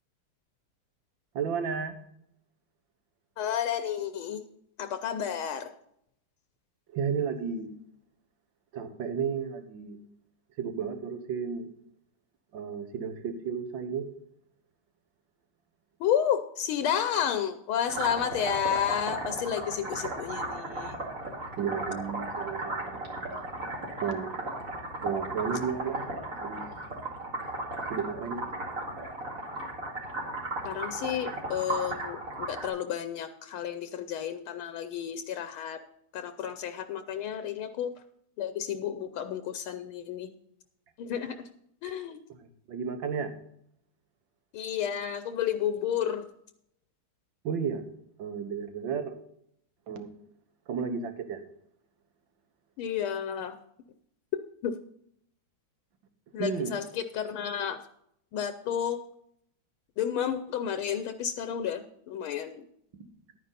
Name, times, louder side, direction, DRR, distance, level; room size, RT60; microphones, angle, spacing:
voice 1, 1.3-2.0 6.9-7.7 8.7-10.0 10.6-11.7 12.5-14.1 21.6-23.5 23.8-24.4 25.0-26.1 26.4-26.6 27.9-28.5 42.3-42.4 42.7-43.3 47.4-47.8 48.2-49.2 49.9-50.1 50.7-51.4 56.4-56.8 63.0-63.1, right 6 dB, 65° right, 8 dB, 1.8 m, -33 dB
voice 2, 3.4-4.4 4.8-5.7 16.0-21.0 30.6-35.8 36.1-37.9 38.4-40.3 41.0-41.5 41.8-42.2 44.5-46.3 52.8-53.6 54.6-54.8 56.3-57.8 58.3-59.0 60.0-62.6, left 9 dB, 80° left, 9 dB, 1.5 m, -31 dB
sound 1, 17.9-32.7, right 2 dB, 40° right, 2.5 m, -36 dB
11.0 x 9.4 x 4.1 m, 0.71 s
omnidirectional pair, 2.4 m